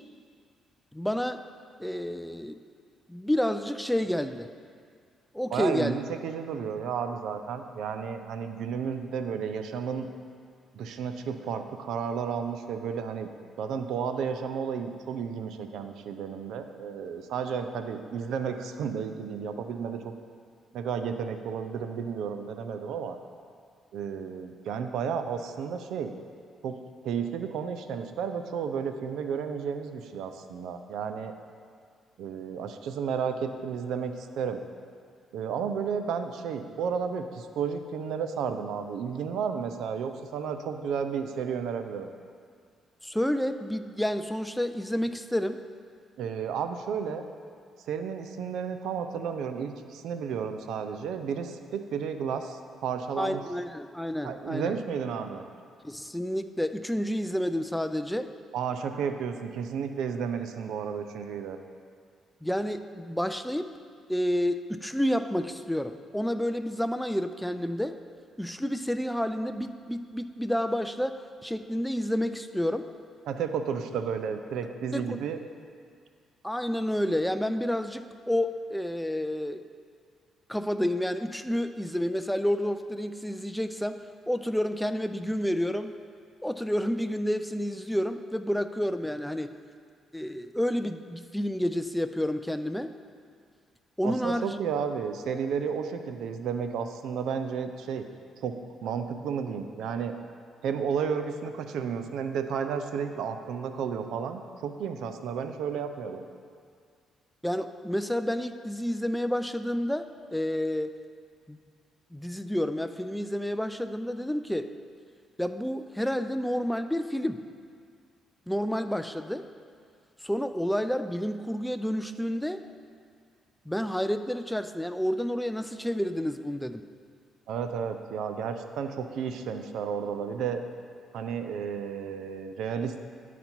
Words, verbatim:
bana e, birazcık şey geldi. Okey Bayağı ilgi geldi. çekici duruyor ya abi zaten. Yani hani günümüzde böyle yaşamın dışına çıkıp farklı kararlar almış ve böyle hani zaten doğada yaşama olayı çok ilgimi çeken bir şey benim de. Ee, sadece hani tabii izleme kısmında ilgili değil. Yapabilmede çok ne kadar yetenekli olabilirim bilmiyorum, denemedim ama e, yani bayağı aslında şey, çok keyifli bir konu işlemişler ve çoğu böyle filmde göremeyeceğimiz bir şey aslında. Yani e, açıkçası merak ettim, izlemek isterim. E, ama böyle ben şey, bu aralar böyle psikolojik filmlere sardım abi. İlgin var mı mesela? Yoksa sana çok güzel bir seri önerebilirim. Söyle bir, yani sonuçta izlemek isterim. Ee, abi şöyle, serinin isimlerini tam hatırlamıyorum. İlk ikisini biliyorum sadece. Biri Split, biri Glass. Aynen Parçalanmış. aynen aynen Ha, aynen. İzlemiş miydin abi? Kesinlikle. Üçüncüyü izlemedim sadece. Aa, şaka yapıyorsun. Kesinlikle izlemelisin bu arada üçüncüyü de. Yani başlayıp e, üçlü yapmak istiyorum. Ona böyle bir zaman ayırıp kendimde üçlü bir seri halinde bit bit bit bir daha başla şeklinde izlemek istiyorum. Ha, tek oturuşta böyle direkt dizi Tek gibi. Aynen öyle. Yani ben birazcık o eee, kafadayım. Yani üçlü izlemeyi. Mesela Lord of the Rings'i izleyeceksem oturuyorum, kendime bir gün veriyorum. Oturuyorum bir günde hepsini izliyorum ve bırakıyorum yani. Hani eee, öyle bir film gecesi yapıyorum kendime. Onun Aslında çok iyi haricinde abi. Serileri o şekilde izlemek aslında bence şey, çok mantıklı mı diyeyim? Yani hem olay örgüsünü kaçırmıyorsun hem detaylar sürekli aklında kalıyor falan. Çok iyiymiş aslında. Ben hiç öyle yapmıyorum. yani mesela ben ilk dizi izlemeye başladığımda eee, dizi diyorum ya, filmi izlemeye başladığımda dedim ki ya bu herhalde normal bir film. Normal başladı. Sonra olaylar bilim kurguya dönüştüğünde ben hayretler içerisinde, yani oradan oraya nasıl çevirdiniz bunu dedim. Evet evet ya, gerçekten çok iyi işlemişler orada da. Bir de hani eee, realist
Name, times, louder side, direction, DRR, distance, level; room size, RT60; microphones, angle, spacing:
voice 1, 0.9-1.4 1.8-2.6 3.1-4.5 5.3-6.0 43.0-45.6 53.2-54.8 55.8-58.3 62.4-63.7 64.1-68.0 68.4-72.9 74.9-75.2 76.4-79.7 80.5-84.0 84.3-86.0 86.4-89.6 90.1-92.9 94.0-94.6 107.4-111.0 111.5-111.6 112.1-114.7 115.4-117.5 118.5-119.5 120.2-122.6 123.7-126.9, equal, 5° left, 9 dB, 0.3 m, -30 dB
voice 2, 5.5-10.1 10.7-13.3 13.6-20.1 20.7-23.2 23.9-26.1 26.6-26.8 27.0-31.3 32.2-34.6 35.3-42.1 46.2-47.2 47.9-53.4 54.2-55.4 58.5-61.6 73.3-75.4 94.0-98.1 98.4-100.1 100.6-106.3 127.5-130.6 131.1-132.9, right 6 dB, 80° right, 8 dB, 0.5 m, -32 dB
11.5 x 4.1 x 4.4 m, 2.1 s
cardioid pair, 90°, 0 cm